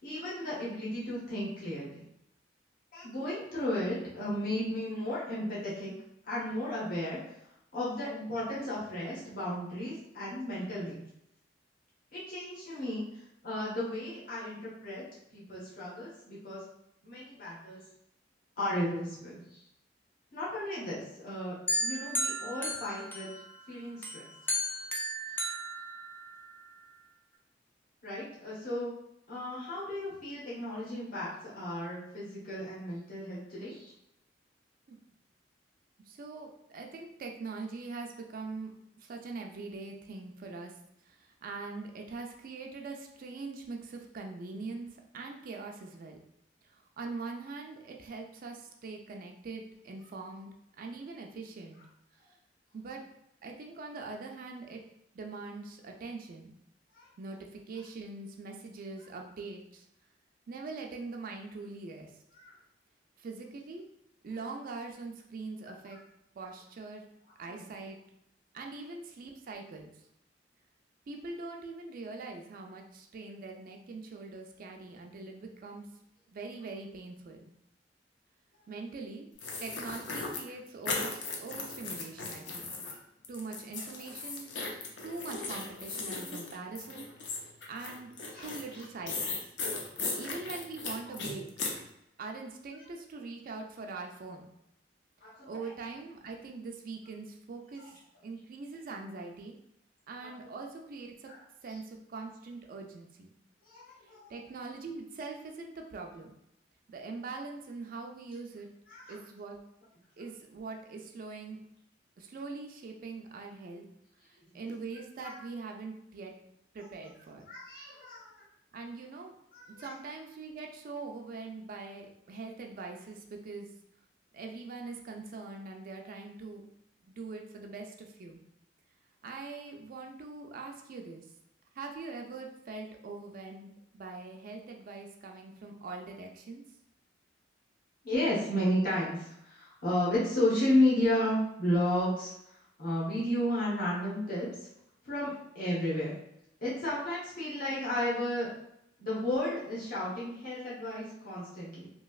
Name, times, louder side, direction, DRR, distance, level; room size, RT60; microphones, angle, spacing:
voice 1, 0.0-2.0 2.9-5.9 6.2-7.2 7.7-11.0 12.1-15.0 15.3-16.6 17.0-17.8 18.6-19.6 20.3-23.3 23.7-24.3 28.0-28.9 29.3-33.9 56.9-57.1 62.4-62.5 82.9-83.0 88.3-88.5 89.9-90.2 95.2-95.7 97.8-97.9 100.2-100.3 101.3-101.4 103.6-104.4 108.9-109.2 114.5-114.6 115.2-115.4 117.5-118.4 119.5-119.9 138.0-144.7 145.0-146.1 146.6-148.5 149.0-151.9, left 1 dB, 55° left, -7 dB, 1.1 m, -33 dB
sound 1, 21.7-23.6 24.0-26.6, equal, 10° left, 0.4 m, -34 dB
voice 2, 36.1-40.7 41.0-46.2 46.6-50.5 50.8-51.8 52.1-52.4 52.7-53.0 53.4-54.8 55.1-56.5 57.2-59.9 60.5-62.2 63.2-63.8 64.2-66.0 66.4-67.0 67.4-68.0 68.5-70.1 71.1-75.9 76.3-77.5 78.7-79.3 79.6-82.7 83.3-84.5 85.0-88.1 88.4-89.4 90.2-91.5 92.2-94.5 95.5-99.6 100.1-101.3 101.6-103.3 104.0-106.3 106.9-108.7 109.1-109.6 110.2-111.6 112.2-113.8 114.3-116.3 116.7-117.5 118.7-119.4 119.7-123.7 124.3-126.6 127.0-128.4 129.2-131.3 131.7-136.6, right 3 dB, 50° right, 2 dB, 0.4 m, -43 dB
sound 2, 79.4-82.9 83.2-91.8, left 3 dB, 75° left, 0.6 m, -37 dB
3.0 x 2.7 x 2.3 m, 0.80 s
head